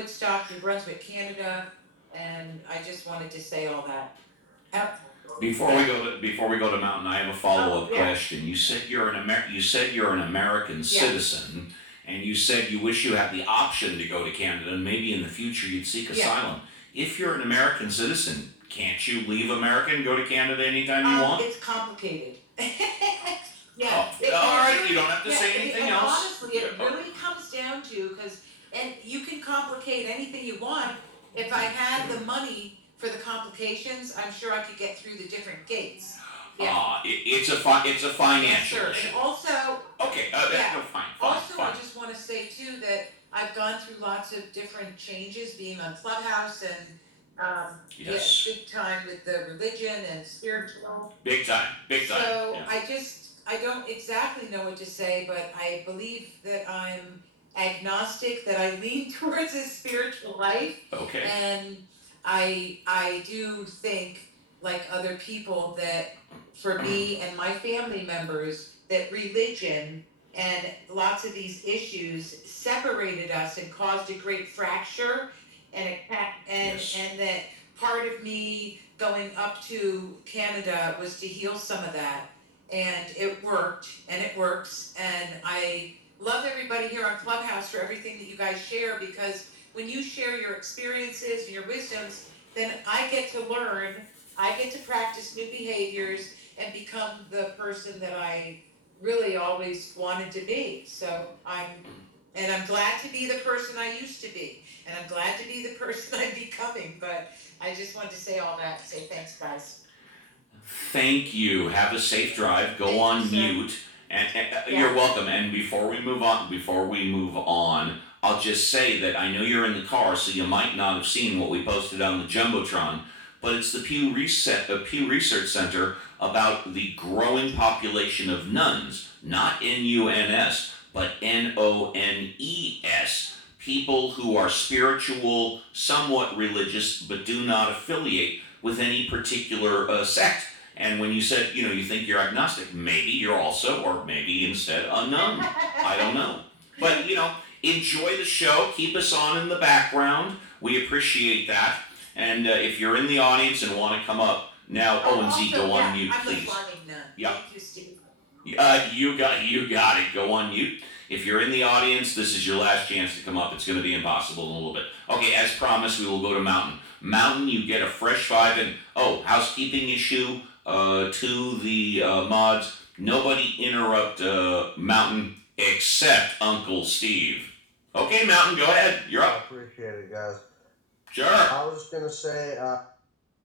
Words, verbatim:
Woodstock, New Brunswick, Canada, and I just wanted to say all that. Have, Before we go to before we go to Mountain, I have a follow up oh, yeah. question. You said you're an Amer- you said you're an American yeah. citizen, and you said you wish you had the option to go to Canada, and maybe in the future you'd seek asylum. Yeah. If you're an American citizen, can't you leave America and go to Canada anytime you um, want? It's complicated. yeah. Oh, it, all right, really, you don't have to yeah, say anything it, else. Honestly, it really comes down to because, and you can complicate anything you want. If I had the money for the complications, I'm sure I could get through the different gates. Yeah. Uh, it, it's a fi- it's a financial yes, issue. And also, okay, uh, yeah. no, fine, fine, also, fine. I just want to say too that I've gone through lots of different changes, being on Clubhouse and um, yes. yeah, big time with the religion and spiritual. Big time, big time. So yeah. I just I don't exactly know what to say, but I believe that I'm agnostic, that I lean towards a spiritual life. Okay. And I I do think, like other people, that for me and my family members, that religion and lots of these issues separated us and caused a great fracture, and a, and yes. and that part of me going up to Canada was to heal some of that, and it worked, and it works, and I love everybody here on Clubhouse for everything that you guys share, because when you share your experiences and your wisdoms, then I get to learn, I get to practice new behaviors and become the person that I really always wanted to be. So I'm, and I'm glad to be the person I used to be, and I'm glad to be the person I'm becoming, but I just wanted to say all that, and say thanks, guys. Thank you. Have a safe drive. Go Thank on you, mute. And, and yeah. You're welcome. And before we move on, before we move on, I'll just say that I know you're in the car, so you might not have seen what we posted on the Jumbotron, but it's the Pew Research, the Pew Research Center about the growing population of nuns, not N U N S, but N O N E S, people who are spiritual, somewhat religious, but do not affiliate with any particular uh, sect. And when you said, you know, you think you're agnostic, maybe you're also, or maybe instead, a nun. I don't know. But, you know, enjoy the show. Keep us on in the background. We appreciate that. And uh, if you're in the audience and want to come up, now, oh, and Z, go yeah, on mute, I'm please. Yeah. Thank you, Steve. Uh, you got, you got it. Go on mute. If you're in the audience, this is your last chance to come up. It's going to be impossible in a little bit. Okay, as promised, we will go to Mountain. Mountain, you get a fresh five. And, oh, housekeeping issue uh, to the uh, mods. Nobody interrupt uh, Mountain except Uncle Steve. Okay, Mountain, go ahead. You're up. I appreciate it, guys. Sure. I was just going to say... Uh,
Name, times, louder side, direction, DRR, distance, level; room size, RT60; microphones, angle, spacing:
voice 1, 0.0-1.7 2.1-4.1 4.7-5.8 7.5-8.1 10.9-11.1 16.1-16.3 21.0-25.0 25.2-31.0 31.3-32.7 33.0-36.2 36.6-36.8 38.4-39.9 40.5-40.7 41.2-43.0 43.3-46.9 47.3-51.1 52.0-53.1 53.5-57.2 57.5-61.8 62.2-64.2 64.6-66.0 66.5-68.6 68.9-70.0 70.3-82.2 82.7-85.8 86.2-94.1 94.3-98.6 99.0-101.8 102.3-109.7 110.8-110.9 112.8-113.5 114.7-114.9 132.4-132.5 145.2-146.4 146.7-147.0 155.0-157.9, right 2 dB, 80° right, -3 dB, 1.5 m, -30 dB
voice 2, 5.4-16.5 16.9-18.4 18.7-21.4 23.9-24.0 24.3-26.2 26.5-26.9 32.0-32.2 36.2-39.1 40.0-41.7 48.0-48.4 51.2-52.3 52.5-52.6 60.9-61.3 66.8-67.0 76.6-77.0 101.8-101.9 110.7-113.8 114.1-145.4 145.8-146.3 146.8-147.3 147.6-154.4 154.7-156.6 157.2-157.3 158.4-172.7 173.0-175.3 175.6-177.5 177.9-179.3 181.1-181.5, left 1 dB, 35° left, -5 dB, 1.1 m, -24 dB
voice 3, 179.2-180.4 181.5-182.8, left 2 dB, 15° left, 0 dB, 0.3 m, -32 dB
3.2 x 3.0 x 2.3 m, 0.40 s
head